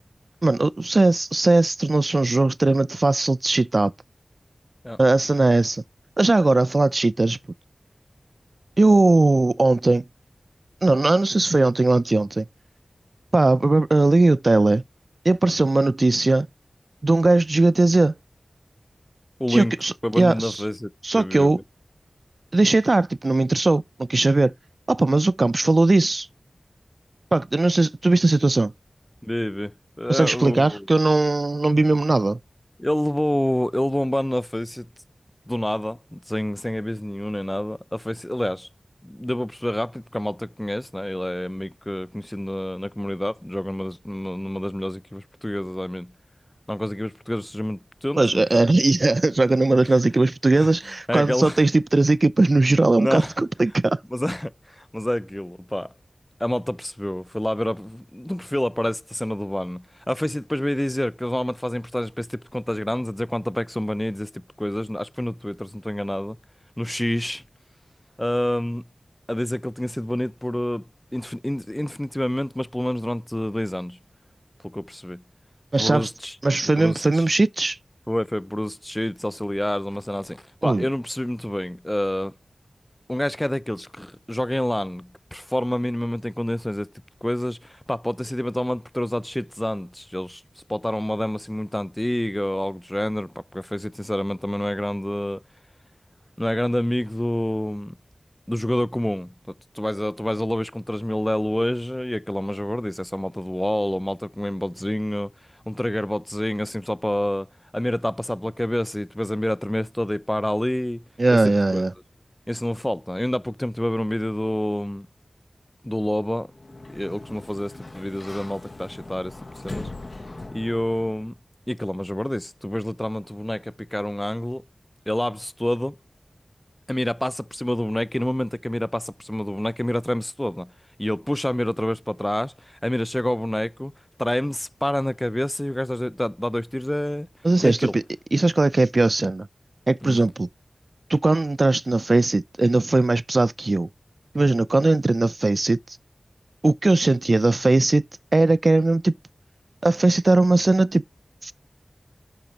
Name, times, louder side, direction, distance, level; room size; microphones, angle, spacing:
voice 1, 0.4-3.9 5.0-5.8 6.2-7.4 8.8-10.0 10.8-12.4 13.3-14.8 15.2-16.5 17.0-18.1 19.5-20.6 21.0-21.6 22.5-24.5 24.9-26.3 27.3-28.7 30.1-32.4 48.2-54.0 75.7-76.1 76.4-77.8 80.6-80.9 111.2-111.9 137.4-138.0 138.3-139.5 139.9-140.5 141.1-143.9 144.3-145.8 146.6-148.0 148.3-149.1 149.8-151.0 151.4-151.5, right 2 dB, 55° right, 0.5 m, -19 dB
voice 2, 19.4-19.7 20.0-20.9 21.2-21.6 29.2-29.7 30.0-30.9 32.8-34.9 35.5-38.7 39.0-46.1 46.7-48.4 49.9-50.0 50.6-50.7 51.1-51.6 53.0-53.3 54.1-55.9 56.4-66.4 66.8-67.4 68.2-68.8 69.3-70.9 71.1-74.0 74.6-75.2 75.8-76.4 76.8-77.2 78.1-82.3 83.1-86.9 87.2-90.4 90.7-95.4 96.4-97.9 98.5-99.3 99.7-105.3 105.7-111.0 111.3-111.4 111.7-111.9 112.5-115.1 115.8-116.5 116.9-119.3 119.6-119.9 120.5-121.3 121.7-124.6 125.1-126.0 126.9-130.7 131.0-133.9 134.2-137.3 137.6-137.9 140.0-140.2, left 1 dB, 15° left, 0.5 m, -27 dB
Sliding door, 116.5-121.3, left 2 dB, 50° left, 1.0 m, -40 dB
12.0 x 5.7 x 2.9 m
wide cardioid pair, 45°, 0 cm